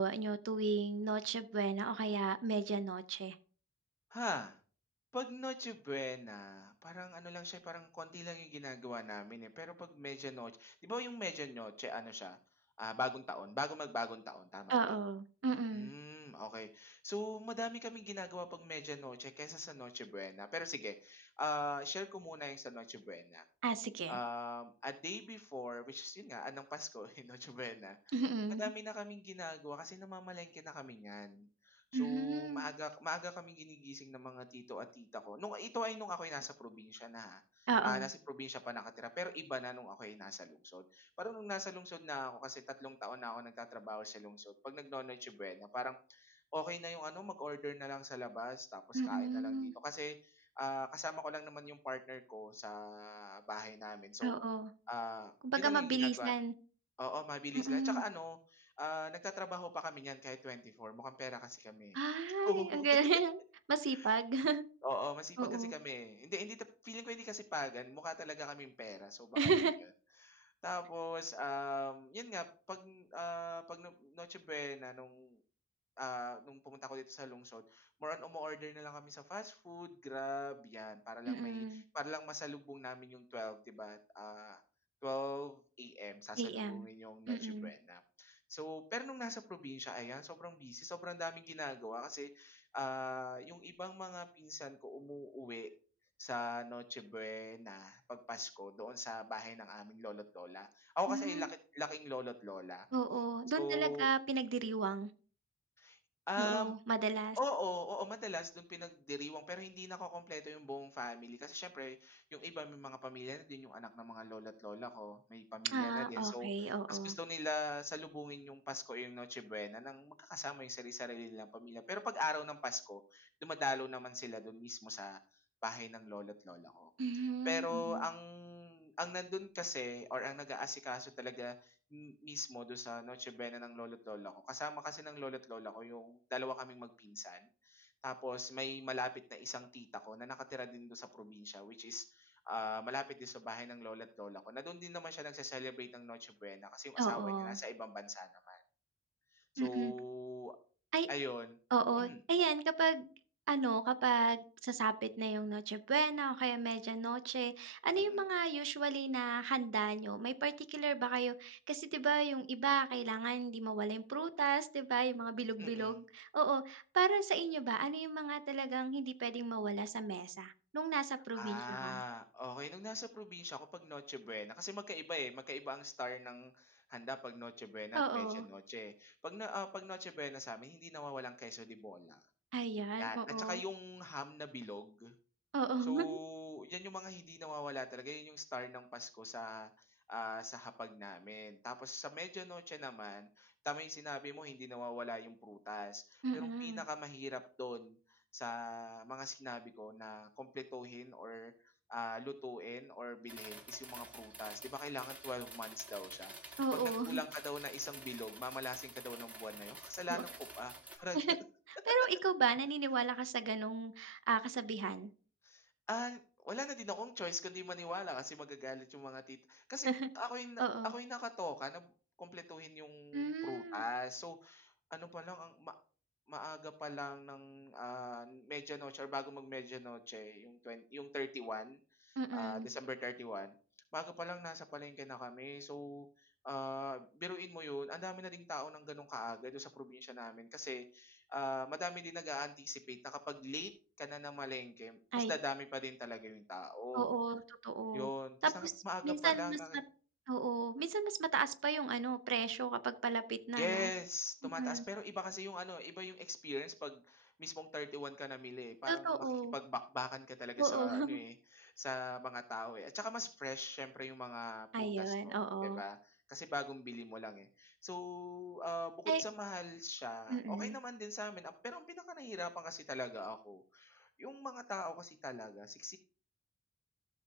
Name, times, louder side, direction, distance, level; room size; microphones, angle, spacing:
voice 1, 0.0-3.4 14.7-15.9 23.6-24.2 28.1-28.7 31.9-32.6 37.7-38.1 48.9-49.7 54.2-54.7 55.4-56.5 57.5-58.0 61.9-63.4 63.7-64.6 65.4-65.7 69.4-69.8 81.3-81.8 86.4-86.9 87.3-87.7 101.1-101.5 102.9-105.1 106.4-107.4 115.6-117.1 127.0-128.1 147.0-147.6 149.6-149.9 150.9-151.1 151.7-153.1 153.5-172.0 177.9-178.5 182.5-183.6 185.5-186.2 196.2-196.8 206.6-207.2 210.1-210.2 211.1-211.4 211.9-215.1 219.8-220.1 220.6-220.9 223.1-223.8 232.2-232.7 245.1-245.3 246.9-248.1 248.4-248.7 249.0-249.8 250.3-253.9 254.6-254.8 258.9-259.5 260.6-261.2 264.7-265.8 269.1-269.2 270.3-270.8, right 5 dB, 80° right, 0.5 m, -35 dB
voice 2, 4.1-4.6 5.1-12.4 12.8-14.8 15.7-23.4 24.1-28.0 28.6-54.4 54.9-56.3 57.0-62.0 62.4-62.9 63.9-64.2 64.8-66.6 66.8-69.6 70.2-75.4 76.0-84.6 85.0-95.7 96.2-102.9 103.5-104.1 105.8-106.0 106.3-106.7 107.4-125.2 125.6-148.6 149.5-150.6 151.1-151.6 152.0-152.2 158.0-158.2 165.6-165.9 171.3-182.2 183.0-185.1 185.8-189.7 190.1-198.0 198.3-201.5 201.9-211.2 215.4-219.9 220.1-221.9 222.2-225.7 226.3-233.5 233.9-236.1 236.4-243.7 244.0-247.1 247.9-249.8 253.6-276.0, left 2 dB, 15° left, 0.7 m, -43 dB
sound 1, 203.3-211.0, right 2 dB, 10° right, 1.0 m, -51 dB
14.0 x 6.5 x 2.7 m
head